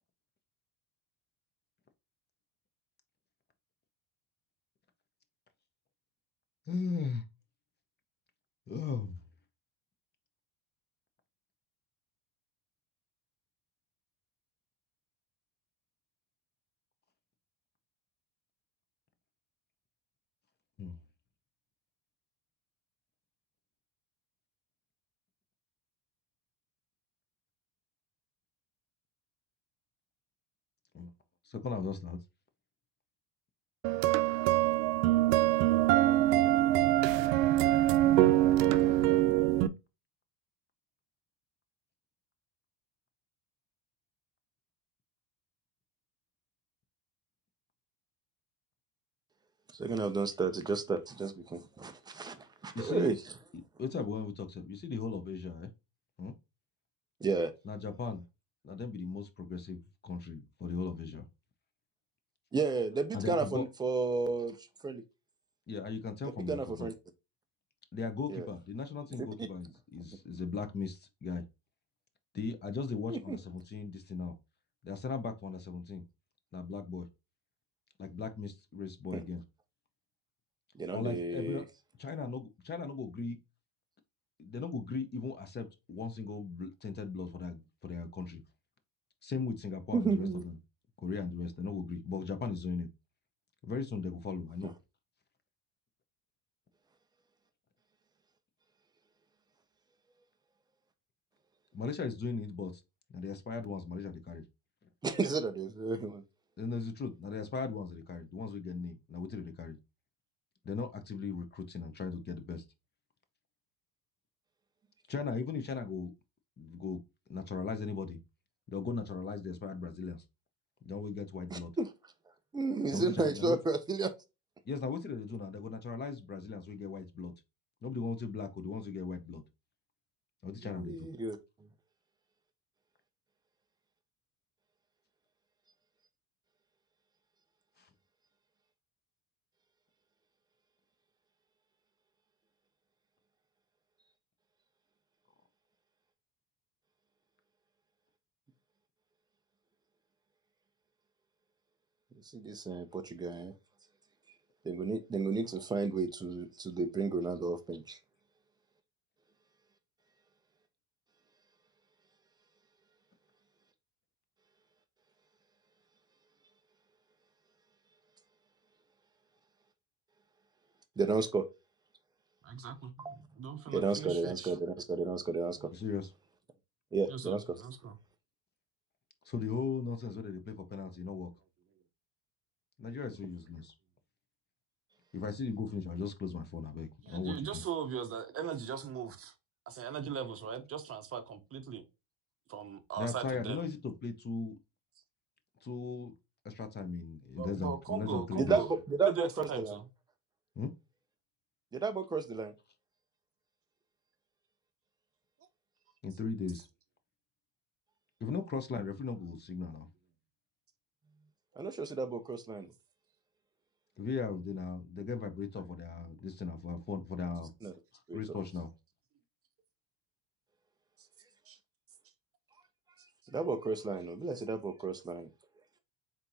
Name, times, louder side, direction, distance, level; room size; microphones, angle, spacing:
voice 1, 6.7-7.2 8.7-9.2 20.8-21.0 30.9-31.1 31.4-32.2 52.7-53.1 53.8-55.7 56.2-56.3 57.6-58.2 58.6-61.3 63.1-63.7 65.7-66.9 67.9-71.4 72.3-74.3 74.8-76.0 76.5-77.1 78.0-79.4 80.9-81.6 82.0-83.4 84.4-88.4 89.2-90.6 91.0-92.9 93.6-94.7 101.7-102.8 103.1-104.4 106.6-109.8 110.6-112.6 115.1-116.1 116.6-117.0 117.3-118.2 118.7-120.2 120.8-121.7 122.9-123.6 124.7-127.3 127.8-129.4 130.4-131.1 137.8-137.9 175.7-176.1 179.3-181.3 182.8-183.7 185.1-187.6 193.0-194.6 195.6-196.1 196.4-198.6 200.6-200.7 206.0-206.7 208.2-209.9 214.0-217.5 218.1-218.7, left 5 dB, 20° left, 0.7 m, -38 dB
sound 1, 33.8-39.7, right 15 dB, 80° right, 0.7 m, -25 dB
voice 2, 49.7-53.2 57.2-57.5 62.5-64.6 64.8-65.0 66.2-66.9 68.3-68.5 69.4-69.5 73.1-73.4 79.1-79.2 80.8-81.6 89.9-90.4 94.6-94.7 105.0-106.2 121.5-121.9 122.5-124.1 130.6-131.4 152.3-153.5 154.6-158.0 171.0-171.4 173.0-173.1 173.7-175.7 176.9-177.6 198.4-199.8 201.7-202.5 211.6-212.7 217.6-217.7 218.1-218.4 223.3-225.3, right 4 dB, 10° right, 0.3 m, -33 dB
voice 3, 172.4-174.5 175.6-175.7 177.1-178.0 187.0-189.3 189.7-191.8 192.5-193.6 197.4-198.7 199.0-199.9 221.5-221.6, right 8 dB, 30° right, 0.8 m, -39 dB
4.4 x 4.0 x 2.6 m
supercardioid pair, 125°, 49 cm